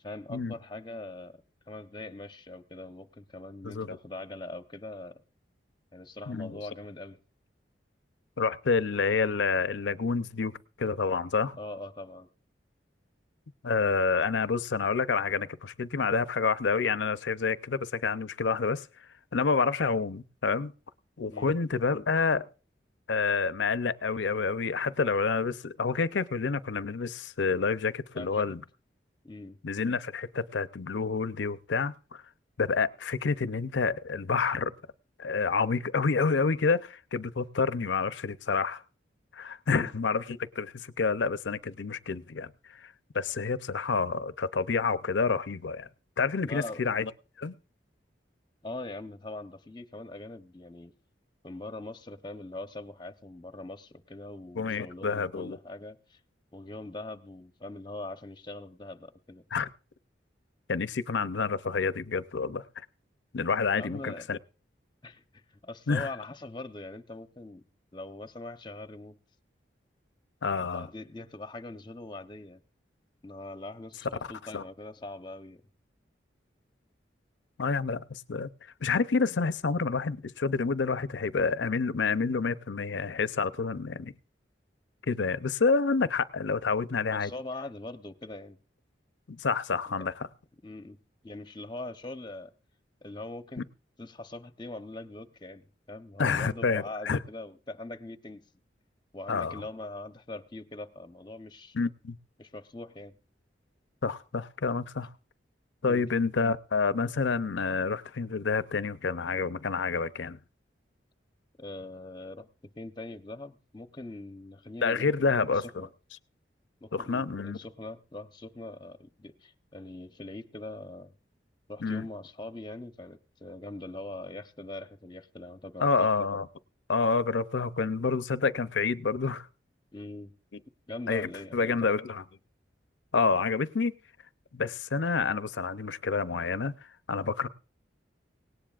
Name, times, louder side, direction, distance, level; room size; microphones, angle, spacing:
voice 1, 0.0-5.2 5.9-7.2 11.6-12.3 21.3-21.5 28.1-28.5 29.2-29.6 39.7-39.9 46.4-46.8 48.6-50.9 51.4-56.2 56.5-59.4 63.7-64.3 65.0-67.6 67.9-69.2 70.7-72.6 73.2-75.6 87.1-88.6 90.0-90.1 90.6-91.0 91.2-92.5 93.0-93.6 94.0-98.4 99.1-101.8 102.4-103.1 105.9-106.1 111.6-115.9 116.8-121.1 121.7-126.1 129.9-130.3 130.9-131.8, left 2 dB, 25° left, 0.8 m, -42 dB
voice 2, 3.6-4.0 6.3-6.6 8.4-10.5 10.8-11.6 13.6-18.9 19.3-20.7 21.2-22.5 23.1-28.6 29.6-32.2 32.6-34.7 35.2-38.8 39.3-45.9 46.2-47.1 47.4-47.5 54.6-55.6 59.5-59.7 60.7-62.7 63.3-64.4 65.9-66.1 70.4-70.9 74.5-74.6 77.6-78.5 78.8-84.1 85.1-87.3 89.3-90.1 96.2-97.2 99.3-99.5 101.7-102.2 104.0-105.1 105.8-110.4 114.8-115.9 116.9-117.6 121.8-122.0 125.8-126.5 126.9-129.5 131.1-131.3 131.5-132.2 133.1-133.9 134.5-136.7 137.1-137.5, left 4 dB, 80° left, 0.6 m, -28 dB
18.0 x 17.5 x 2.4 m
head